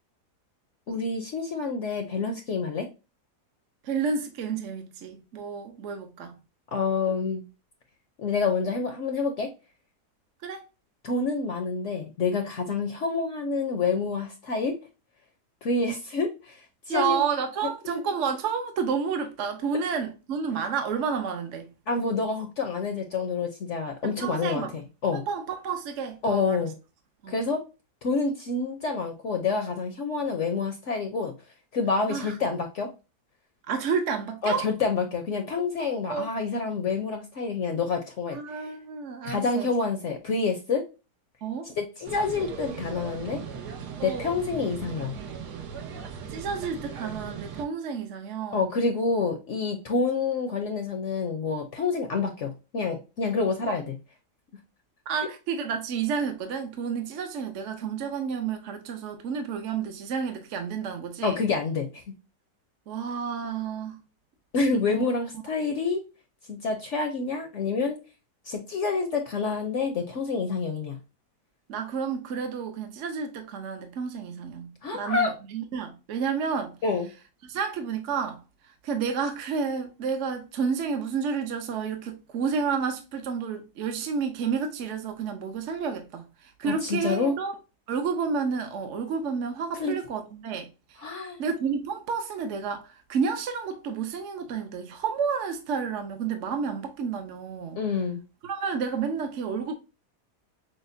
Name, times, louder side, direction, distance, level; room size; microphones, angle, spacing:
voice 1, 0.9-2.9 6.7-7.4 8.2-9.5 11.0-14.8 15.6-17.2 17.9-18.1 21.9-25.2 26.2-26.7 27.3-27.6 28.0-31.3 31.7-32.9 34.4-38.4 39.2-40.8 41.8-43.4 44.0-45.1 48.5-54.0 61.2-61.9 64.5-66.0 66.5-68.0 68.5-71.0 74.8-75.3 76.8-77.1 86.6-87.3 89.8-90.0 91.0-91.4 97.8-98.2, left 4 dB, 60° left, 0.8 m, -28 dB
voice 2, 3.8-6.4 10.4-10.7 16.9-21.7 24.0-24.7 25.1-26.7 27.2-27.4 32.1-32.4 33.7-34.7 36.1-36.3 38.3-39.7 41.4-41.7 44.0-44.4 46.3-48.7 55.1-61.4 62.9-64.0 64.7-65.0 71.7-76.8 77.4-78.4 78.8-87.6 87.9-97.8 98.4-99.7, right 6 dB, 55° right, 1.0 m, -30 dB
sound 1, 42.0-47.6, right 6 dB, 75° right, 1.4 m, -38 dB
6.4 x 2.2 x 2.6 m
omnidirectional pair, 1.8 m